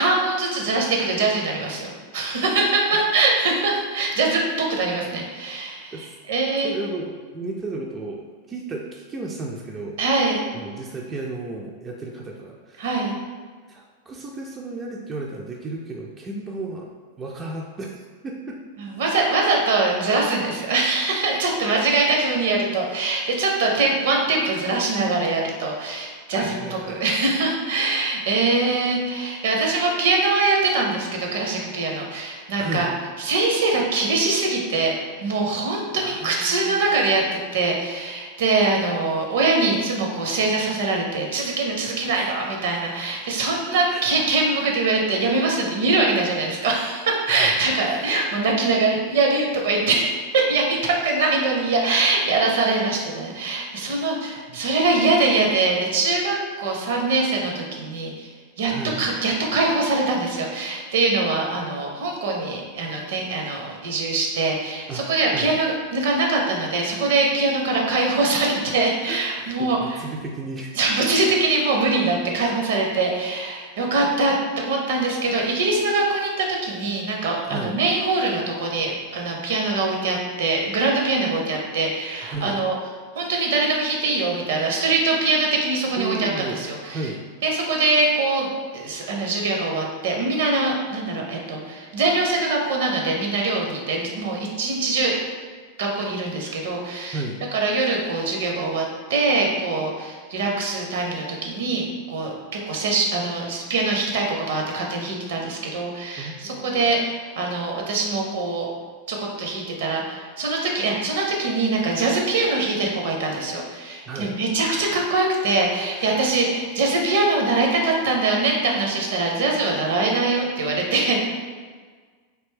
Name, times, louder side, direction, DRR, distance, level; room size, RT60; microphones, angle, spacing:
voice 1, 0.0-6.7 10.0-10.5 12.8-13.2 18.8-32.9 33.2-34.9 35.2-50.1 50.3-58.3 58.6-58.7 59.0-70.1 70.8-82.7 83.2-87.0 87.4-95.1 95.8-97.2 97.5-108.7 109.1-121.2, right 3 dB, 55° right, 0 dB, 0.7 m, -23 dB
voice 2, 6.6-8.2 8.5-10.0 10.5-12.9 13.7-16.9 17.2-18.6 26.3-27.1 32.6-32.9 35.9-37.0 42.1-42.3 42.7-42.8 43.9-44.1 47.3-47.5 47.8-48.0 53.7-54.1 54.5-54.7 58.7-59.0 64.9-65.5 68.0-68.1 69.0-70.7 72.4-72.5 77.4-77.8 82.2-82.6 86.0-87.2 97.1-97.4 106.2-106.9 114.0-114.4 116.0-116.3, right 2 dB, 20° right, -1 dB, 0.4 m, -34 dB
3.3 x 2.6 x 3.4 m, 1.5 s
figure-of-eight pair, 90°, 0 cm